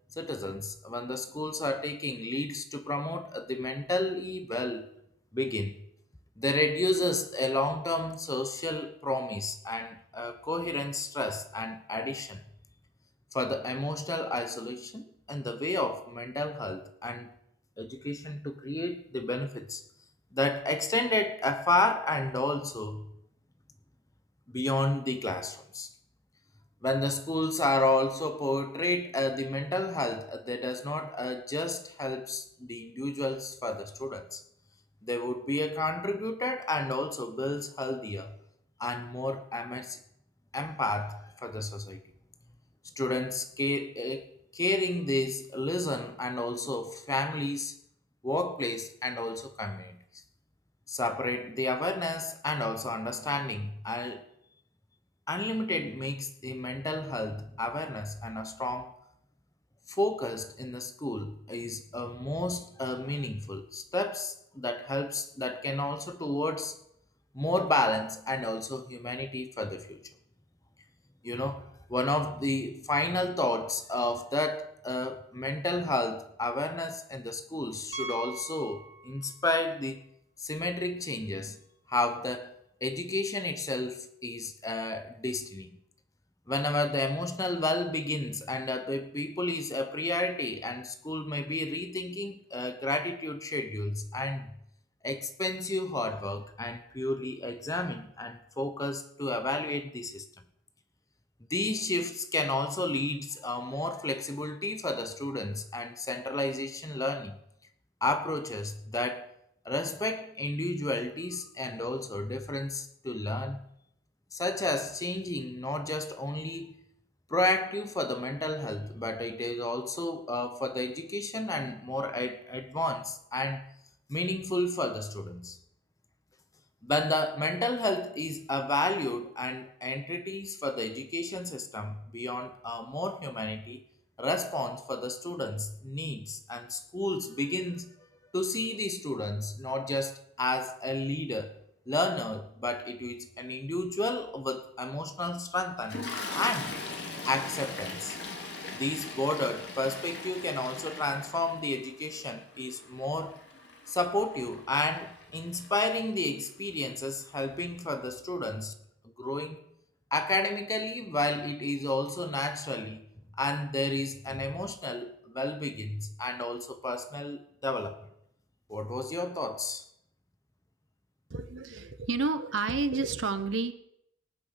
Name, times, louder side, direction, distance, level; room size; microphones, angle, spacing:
voice 1, 0.2-4.9 5.3-5.8 6.4-12.4 13.3-17.3 17.8-19.8 20.3-23.1 24.5-25.9 26.8-34.4 35.0-38.3 38.8-40.0 40.5-42.0 43.0-44.3 44.5-47.7 48.2-50.0 50.9-54.3 55.3-59.0 59.9-66.8 67.3-70.0 71.2-80.0 80.4-81.6 81.9-82.6 82.8-85.8 86.5-94.5 95.0-100.3 101.5-107.4 108.0-109.3 109.6-113.6 114.3-116.8 117.3-123.6 124.1-125.6 126.8-133.8 134.2-137.9 138.3-141.5 141.9-146.0 146.3-146.7 147.2-148.2 148.7-153.4 153.9-158.7 159.2-159.6 160.1-163.0 163.4-168.1 168.7-169.8, left 2 dB, 15° left, 1.0 m, -32 dB
Piano, 77.9-79.5 79.8-79.9 80.5-80.6 80.9-81.0 83.0-83.1, right 3 dB, 35° right, 2.0 m, -42 dB
Toilet flush, 145.8-156.1 157.0-157.2 157.5-157.7, left 3 dB, 60° left, 2.5 m, -41 dB
voice 2, 171.3-173.7, right 3 dB, 85° right, 1.0 m, -30 dB
19.0 x 7.0 x 8.2 m
head